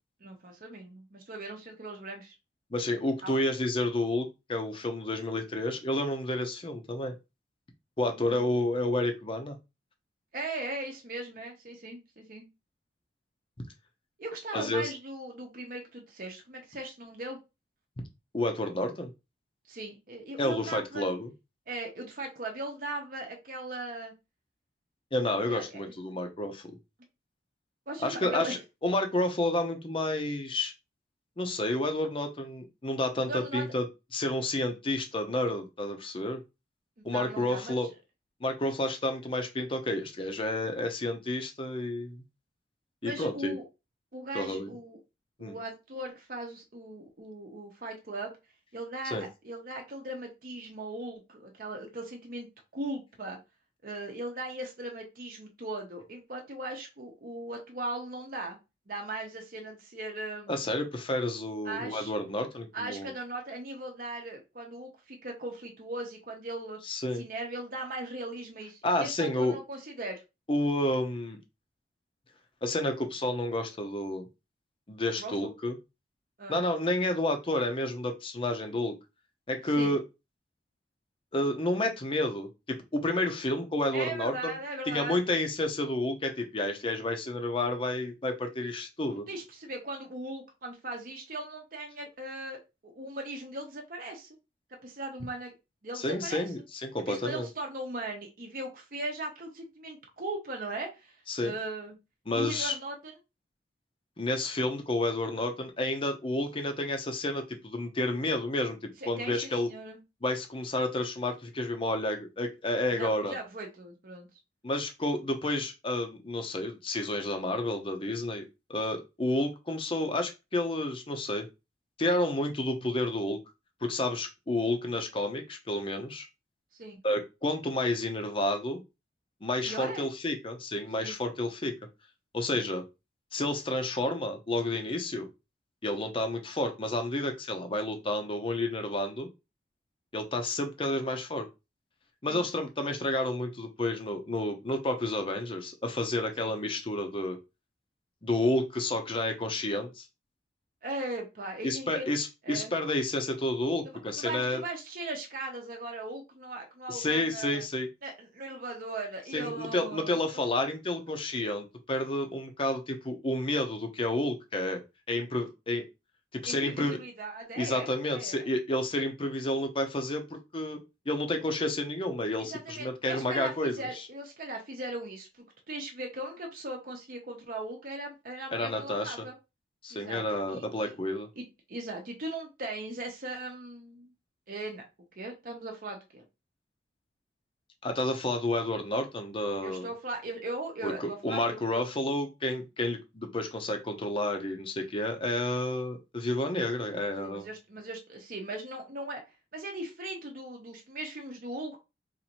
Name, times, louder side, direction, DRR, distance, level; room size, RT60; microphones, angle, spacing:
voice 1, 0.2-2.3 3.2-3.4 8.2-8.5 10.3-12.5 14.2-17.4 19.7-21.1 21.7-24.1 25.5-25.8 27.9-28.6 33.2-33.6 37.1-37.8 43.0-43.6 44.1-45.0 45.4-48.3 48.7-49.2 49.4-52.5 52.7-53.4 53.8-58.6 58.9-60.6 61.6-62.1 62.7-66.8 67.1-70.2 75.1-75.5 76.4-76.6 79.7-79.9 83.9-85.2 89.3-94.3 94.8-95.5 95.8-96.4 97.1-102.0 102.3-103.1 109.0-110.0 112.9-114.3 126.7-127.0 129.6-130.1 131.0-131.2 132.5-132.7 142.3-142.4 146.4-146.5 150.8-152.1 152.4-152.7 154.2-157.6 158.0-160.3 166.4-168.5 172.4-179.4 179.9-180.2 180.5-180.9 181.4-184.1 184.5-184.8 185.2-186.2 189.6-191.8 197.2-199.2 199.5-201.8, right 2 dB, 50° right, 2 dB, 0.8 m, -38 dB
voice 2, 2.7-7.2 8.0-9.6 14.5-14.9 18.3-19.1 20.4-21.3 25.1-26.8 28.0-30.7 31.4-33.9 34.1-36.4 37.0-37.9 38.4-42.2 43.0-43.5 44.3-44.7 45.4-45.6 49.0-49.3 60.5-63.1 66.8-67.2 68.8-69.6 70.5-71.4 72.6-74.3 74.9-75.7 76.5-79.0 79.5-80.0 81.3-84.5 84.9-89.3 95.9-97.5 101.3-101.5 102.3-102.7 104.2-108.8 109.1-109.7 110.2-113.3 114.6-118.4 118.7-121.5 122.0-123.4 123.8-126.3 127.0-128.8 129.4-131.8 132.3-132.8 133.3-135.3 135.8-139.3 140.1-141.5 142.2-147.4 148.2-150.1 151.6-154.6 156.9-157.9 159.3-164.8 165.1-165.9 166.3-167.0 167.6-170.8 171.1-174.1 178.5-179.2 179.8-181.3 187.8-189.9 190.8-197.5, left 1 dB, 30° left, 6 dB, 0.6 m, -30 dB
4.1 x 2.6 x 2.9 m, 0.25 s
head